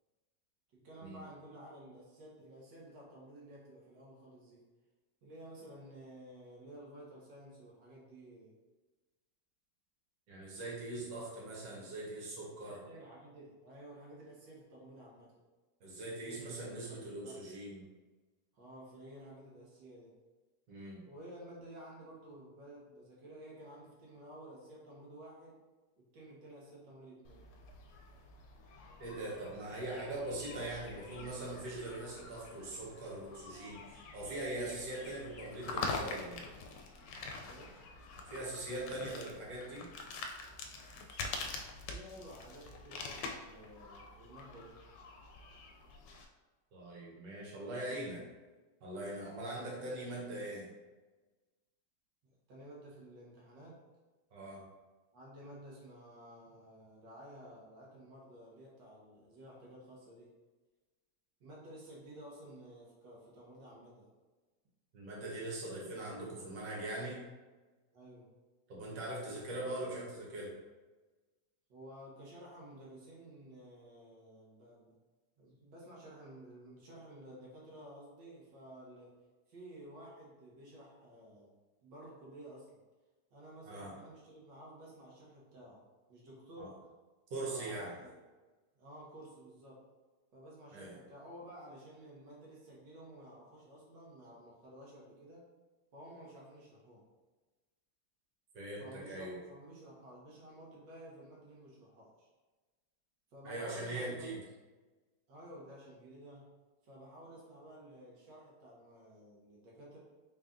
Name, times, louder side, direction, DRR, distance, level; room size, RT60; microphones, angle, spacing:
voice 1, 0.7-4.6 5.2-8.5 12.5-15.3 16.2-17.4 18.5-20.1 21.0-25.6 26.0-27.4 37.4-37.7 41.8-44.8 52.5-53.8 55.1-60.3 61.4-64.1 67.9-68.3 71.7-74.9 75.4-79.1 79.5-81.5 81.8-82.8 83.3-85.8 86.1-86.8 87.4-88.2 88.8-89.8 90.3-95.5 95.9-97.0 98.8-102.3 103.3-104.4 105.3-106.4 106.8-110.0, right 1 dB, 90° right, -5 dB, 1.7 m, -53 dB
voice 2, 10.3-12.8 15.8-17.8 20.7-21.0 29.0-33.8 34.1-36.4 38.3-39.9 46.7-48.2 48.8-50.7 54.3-54.6 64.9-67.2 68.7-70.5 83.7-83.9 86.6-86.7 87.3-87.9 90.7-90.9 98.5-99.4 103.4-104.4, right 1 dB, 60° right, -5 dB, 1.4 m, -41 dB
sound 1, 27.2-46.2, left 4 dB, 80° left, 1.2 m, -45 dB
4.0 x 2.3 x 3.6 m, 1.2 s
omnidirectional pair, 1.9 m